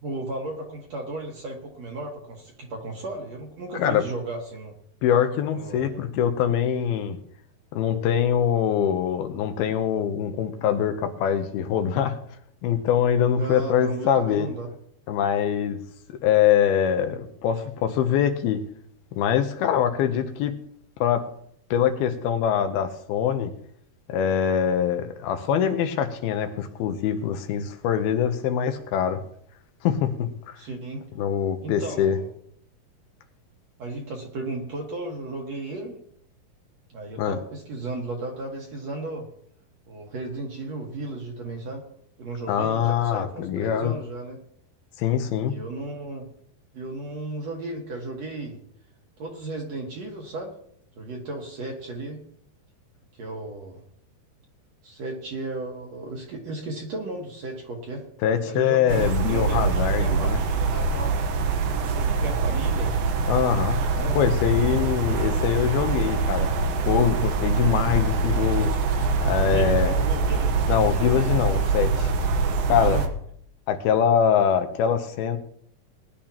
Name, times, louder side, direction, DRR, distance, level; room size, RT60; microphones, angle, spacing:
voice 1, 0.0-4.7 5.5-6.0 13.4-14.7 30.6-31.1 31.6-32.3 33.8-36.0 36.9-39.3 39.9-41.9 42.2-44.4 45.5-46.3 46.7-48.6 49.2-50.5 51.0-52.2 53.2-53.8 54.8-58.1 58.5-61.1 61.9-63.3 64.0-64.2 65.2-65.4 69.4-70.6 72.7-73.1, right 2 dB, 55° right, 0 dB, 2.3 m, -35 dB
voice 2, 5.0-7.2 7.7-12.2 12.6-14.5 15.1-15.8 16.2-18.6 19.1-20.5 21.0-21.3 21.7-23.5 24.1-29.2 29.8-30.6 31.2-32.2 37.2-37.4 42.5-43.9 45.0-45.6 58.2-60.4 62.1-62.2 63.3-63.8 64.1-68.8 69.2-70.0 70.7-72.1 72.7-73.0 73.7-75.4, left 8 dB, 80° left, 7 dB, 2.8 m, -23 dB
sound 1, 58.9-73.1, right 4 dB, 70° right, 2.7 m, -24 dB
20.0 x 10.5 x 2.9 m, 0.67 s
omnidirectional pair, 4.5 m